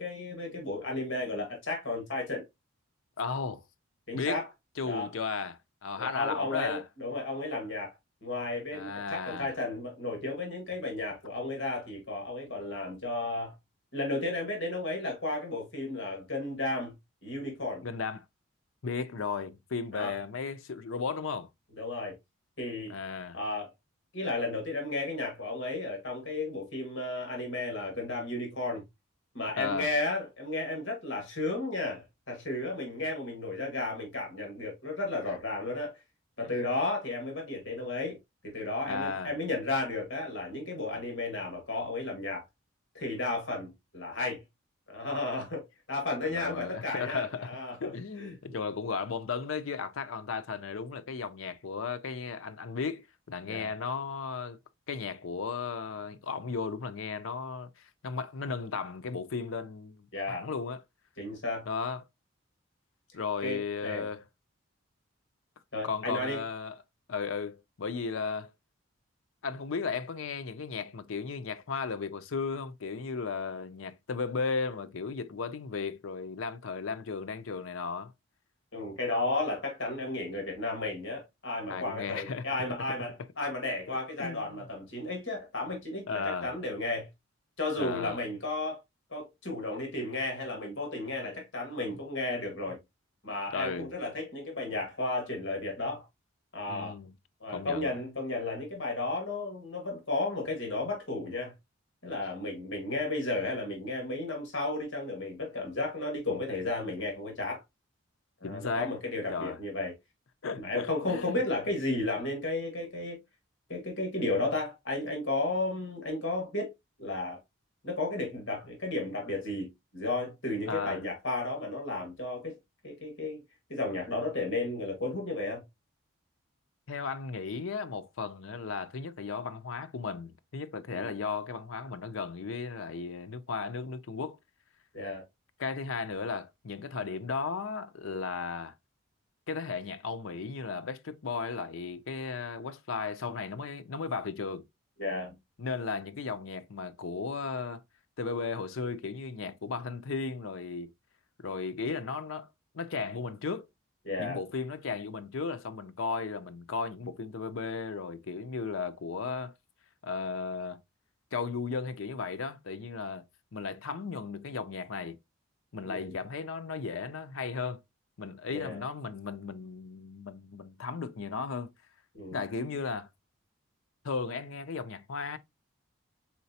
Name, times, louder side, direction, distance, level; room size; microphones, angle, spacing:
voice 1, 0.0-2.4 4.1-4.5 4.9-5.1 6.0-7.9 8.2-13.5 13.9-16.9 17.2-17.8 19.9-20.1 21.8-22.2 22.6-22.9 23.3-23.7 24.1-28.8 29.3-36.0 36.4-38.2 38.4-42.4 43.0-44.4 44.9-45.6 45.9-48.3 53.4-53.7 60.1-60.5 61.2-61.7 63.4-64.0 65.7-66.4 78.7-87.1 87.6-88.8 89.1-92.8 93.2-96.1 96.5-97.0 97.4-101.5 102.0-107.6 108.4-109.9 110.6-113.2 113.7-116.7 117.0-117.4 117.8-122.6 122.8-123.4 123.7-125.6 130.9-131.1 134.9-135.2 145.0-145.4 154.1-154.4 165.8-166.2 168.5-168.8 172.1-172.4, left 2 dB, 60° left, 1.7 m, -33 dB
voice 2, 3.2-3.6 4.1-4.4 4.8-6.8 8.7-9.5 17.8-18.2 18.8-21.5 22.9-23.4 29.6-29.9 35.3-35.4 38.9-39.3 46.2-54.6 54.9-60.8 61.7-62.0 63.1-64.2 65.8-66.7 67.1-68.5 69.4-78.1 81.7-82.5 84.2-84.7 86.1-86.5 87.8-88.2 93.5-93.9 96.7-97.1 97.5-97.9 108.4-108.9 109.3-109.6 110.4-111.4 120.7-121.0 126.9-134.4 135.6-138.7 139.5-144.6 145.6-147.8 148.2-150.9 151.4-152.5 152.7-153.7 154.2-159.5 160.0-160.8 161.3-163.3 163.5-165.2 165.7-167.8 168.2-171.7 172.3-173.1 174.0-175.4, left 5 dB, 80° left, 0.5 m, -35 dB
4.3 x 4.0 x 2.8 m
head